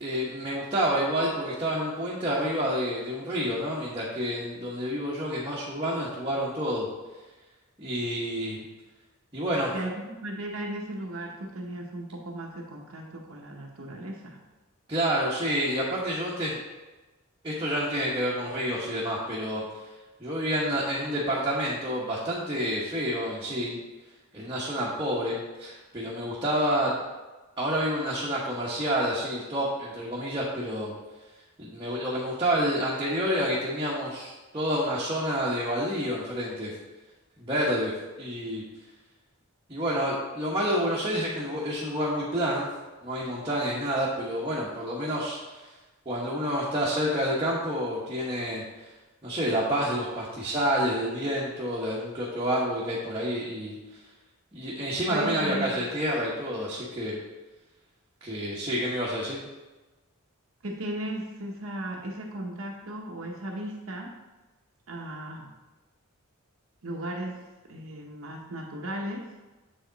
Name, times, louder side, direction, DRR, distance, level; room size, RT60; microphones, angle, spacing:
voice 1, 0.0-6.9 7.8-8.6 9.3-9.7 14.9-16.6 17.4-19.6 20.2-23.8 24.3-26.9 27.6-30.9 31.6-36.7 37.4-37.9 38.2-38.6 39.7-42.7 43.0-45.6 46.0-48.6 49.2-53.8 54.5-57.2 58.2-59.5, equal, 20° right, -6 dB, 1.0 m, -28 dB
voice 2, 9.7-14.4 55.1-55.8 60.6-64.1 64.9-65.5 66.8-69.3, right 1 dB, 65° right, 0 dB, 0.8 m, -36 dB
7.3 x 4.9 x 3.9 m, 1.2 s
head